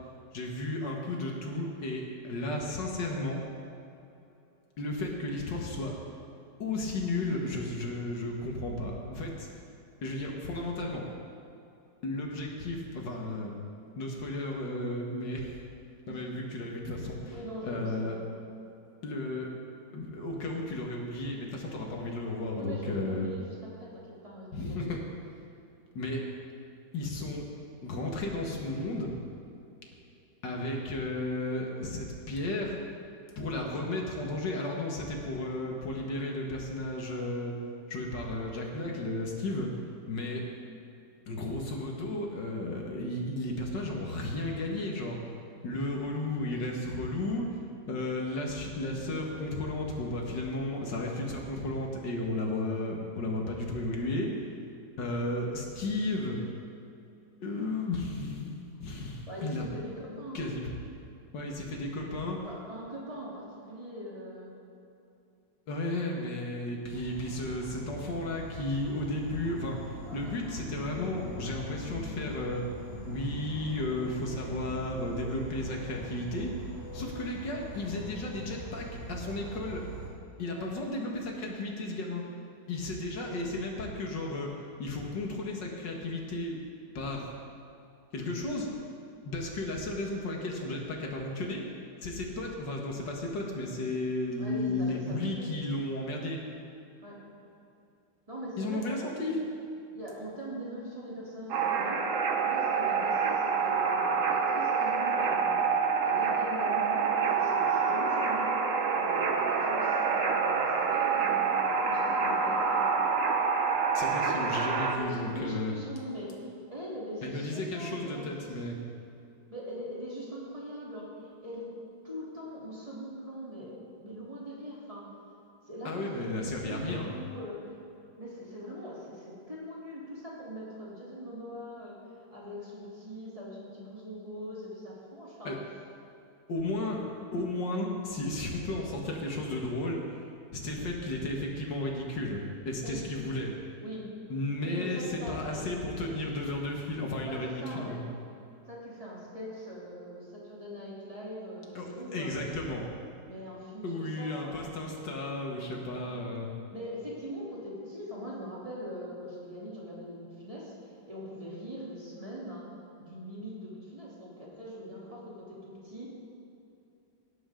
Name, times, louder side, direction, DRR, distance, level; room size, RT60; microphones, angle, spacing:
voice 1, 0.3-3.4 4.8-6.0 6.6-9.5 10.0-11.0 12.0-13.5 14.0-15.6 16.1-17.4 17.6-18.2 19.0-19.5 19.9-23.3 24.5-25.0 26.0-26.2 26.9-27.5 27.8-29.2 30.4-32.8 33.4-37.5 37.9-39.7 40.1-40.5 41.3-45.2 45.6-47.5 47.9-54.3 55.0-56.4 57.4-59.7 60.3-60.7 61.3-62.4 65.7-69.8 70.1-72.6 73.1-76.5 76.9-79.8 80.4-82.2 82.7-84.5 84.8-86.6 86.9-87.3 88.1-88.7 89.2-91.6 92.0-96.4 98.6-99.4 113.9-115.7 117.2-118.8 125.8-127.2 135.4-135.6 136.5-137.0 137.3-140.0 140.5-143.5 144.3-148.0 151.7-152.8 153.8-156.5, left 2 dB, 80° left, 0 dB, 2.4 m, -34 dB
voice 2, 17.3-18.1 22.5-24.9 59.3-60.4 62.4-64.5 70.0-70.7 80.5-80.7 94.4-95.5 97.0-97.2 98.3-99.2 99.9-102.0 102.4-105.6 106.0-108.6 108.9-112.9 114.9-116.3 116.7-118.5 119.5-121.1 121.4-121.7 122.0-125.1 125.6-127.6 128.2-132.0 132.3-135.5 142.8-143.0 143.8-144.1 144.6-145.8 147.2-148.0 148.7-152.6 153.3-154.7 156.0-156.2 156.7-160.7 161.1-162.7 163.0-166.1, equal, 20° right, -6 dB, 3.2 m, -41 dB
Insect / Frog, 66.9-80.1, right 1 dB, 55° left, 3.7 m, -42 dB
sound 1, 101.5-115.0, right 5 dB, 55° right, 1.2 m, -27 dB
17.5 x 11.0 x 3.9 m, 2.8 s
omnidirectional pair, 1.9 m